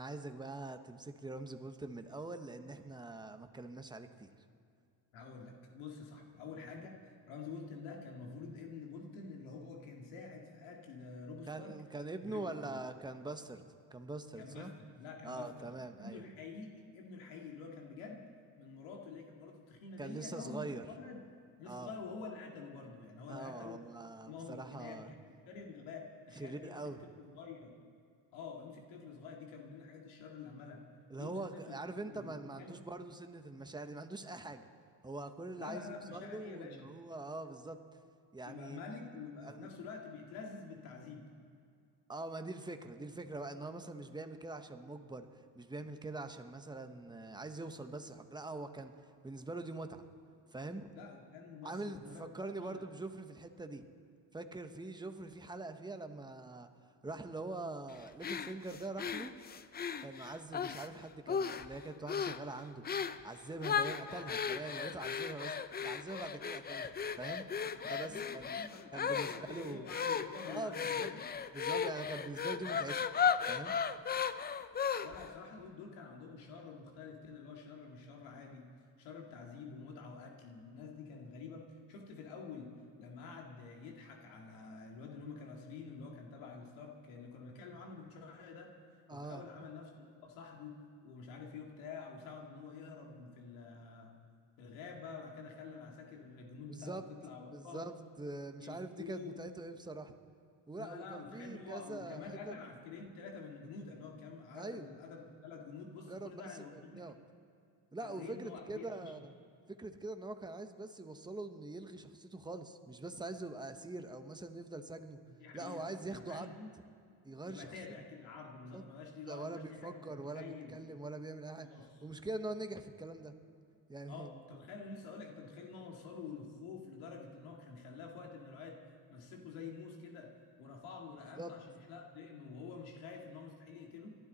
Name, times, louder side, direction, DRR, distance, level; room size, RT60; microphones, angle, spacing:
voice 1, 0.0-4.3 11.5-13.6 13.9-14.7 15.2-16.2 20.0-20.8 21.7-21.9 23.3-25.1 26.3-27.1 31.1-34.7 35.0-37.8 38.3-38.8 39.4-39.7 42.1-45.3 45.5-48.9 49.2-50.0 50.5-50.9 51.6-53.8 54.3-56.7 57.0-59.3 60.0-62.9 63.2-65.5 65.8-67.5 67.9-68.6 68.9-69.9 70.5-71.1 71.5-73.1 73.5-73.8 89.1-89.4 96.7-97.1 97.5-100.1 100.7-102.5 104.5-104.9 106.1-106.4 106.7-107.2 107.9-109.3 109.7-115.2 115.5-116.6 117.2-118.0 118.7-118.8 119.3-121.7 122.0-123.3 123.9-124.3 131.4-131.5, right 2 dB, 10° right, 7 dB, 1.1 m, -44 dB
voice 2, 5.1-7.0 7.3-11.8 12.2-12.8 14.4-18.2 18.6-21.2 21.6-23.8 24.3-27.7 28.3-30.8 31.2-31.8 32.1-32.8 35.5-36.9 38.5-41.3 50.9-52.3 52.6-52.8 64.1-64.4 67.7-71.3 75.0-78.6 79.0-82.7 83.0-88.7 89.1-90.8 91.0-94.1 94.6-97.8 98.6-99.4 100.8-107.0 108.0-109.1 115.3-116.7 117.5-120.8 121.6-122.0 124.1-128.8 129.1-130.3 130.6-134.2, left 5 dB, 80° left, 0 dB, 2.3 m, -48 dB
sound 1, 58.2-60.9 61.3-61.8 62.1-62.4 62.8-63.2 63.6-75.3, left 7 dB, 20° left, 0.5 m, -36 dB
29.5 x 12.0 x 4.1 m, 2.4 s
supercardioid pair, 95°, 47 cm